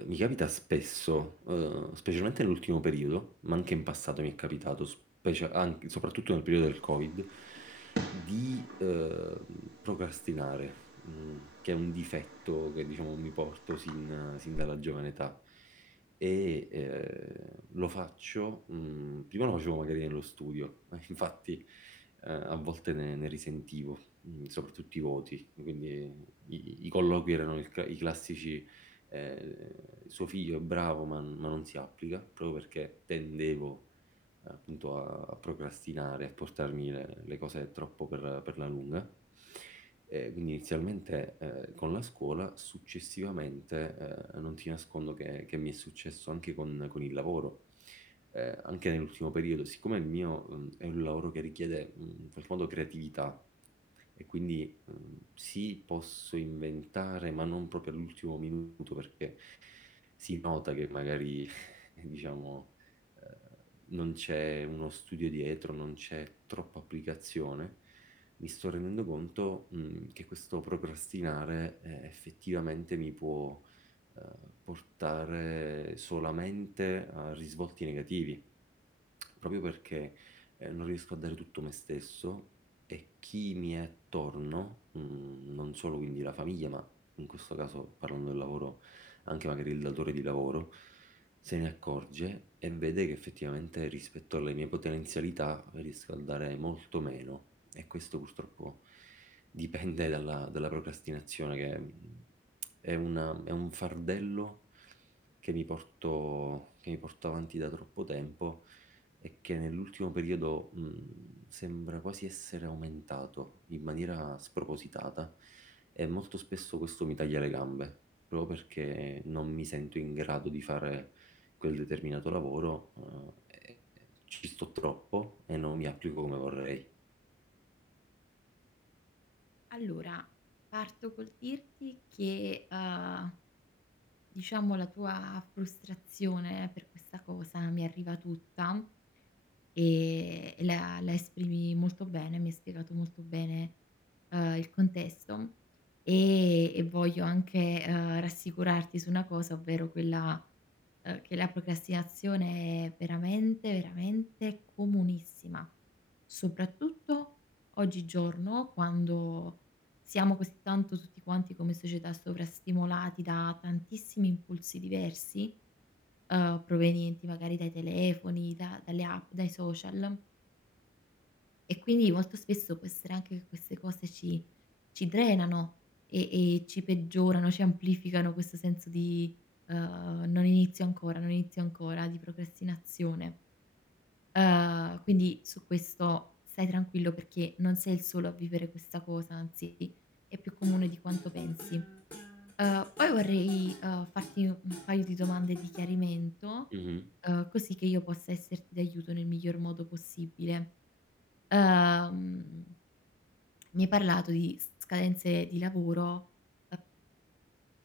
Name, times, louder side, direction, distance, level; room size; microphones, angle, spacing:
voice 1, 0.0-4.9 5.2-15.9 16.2-33.8 34.4-39.0 39.4-47.5 47.8-53.3 54.3-62.6 63.2-63.4 63.9-68.1 68.4-73.8 74.2-78.4 79.4-82.4 82.9-86.9 87.2-91.2 91.4-97.4 97.7-102.2 102.8-104.9 105.4-109.0 109.2-117.9 118.3-123.3 123.7-123.8 124.3-126.8 196.7-197.1, right 2 dB, 45° right, 0.8 m, -37 dB
Fireworks, 6.6-14.6, right 1 dB, 60° right, 2.8 m, -47 dB
voice 2, 129.7-130.2 130.7-131.9 132.2-133.3 134.4-136.7 137.3-138.8 139.8-143.7 144.3-145.5 146.1-150.4 151.0-154.5 154.8-155.7 156.3-157.3 157.8-159.5 160.1-160.4 160.7-165.5 166.3-170.2 171.9-172.6 172.8-173.4 173.8-174.4 175.0-175.7 176.1-179.3 179.7-183.3 184.3-186.2 186.6-188.7 188.9-189.9 190.6-191.8 192.6-196.7 197.2-198.4 198.7-199.9 200.2-200.7 201.5-202.7 203.7-204.5 204.9-206.2 206.7-206.8, left 2 dB, 50° left, 0.5 m, -32 dB
sound 1, 190.6-196.2, right 1 dB, 10° left, 3.0 m, -48 dB
12.5 x 4.5 x 5.8 m
head